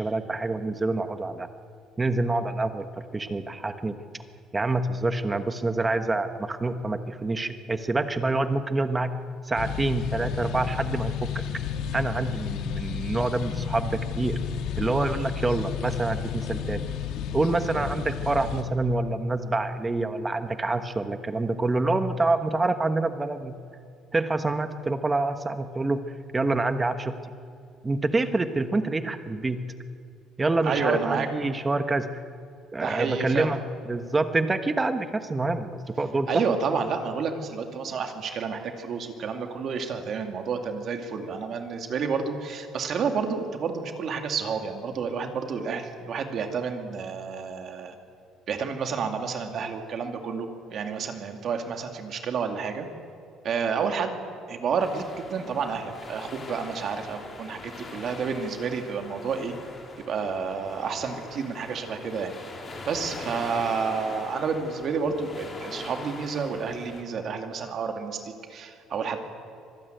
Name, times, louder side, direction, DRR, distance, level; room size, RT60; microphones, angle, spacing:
voice 1, 0.0-1.5 2.0-2.9 3.1-3.9 4.5-9.1 9.5-11.3 11.9-14.4 14.8-16.9 17.3-23.6 24.1-26.0 26.3-27.2 27.8-29.6 30.4-32.1 32.7-33.6 33.8-36.4, right 2 dB, 15° right, 8 dB, 1.2 m, -26 dB
sound 1, 9.5-18.6, left 8 dB, 70° left, 2.2 m, -32 dB
voice 2, 30.6-31.3 32.8-33.5 36.3-47.9 48.5-52.9 53.4-54.2 54.5-59.6 60.1-62.3 62.9-69.2, right 5 dB, 40° right, 4 dB, 2.3 m, -30 dB
sound 2, 54.8-67.0, left 3 dB, 25° left, 3.6 m, -42 dB
25.5 x 19.5 x 9.2 m, 2.4 s
cardioid pair, 165°, 0 cm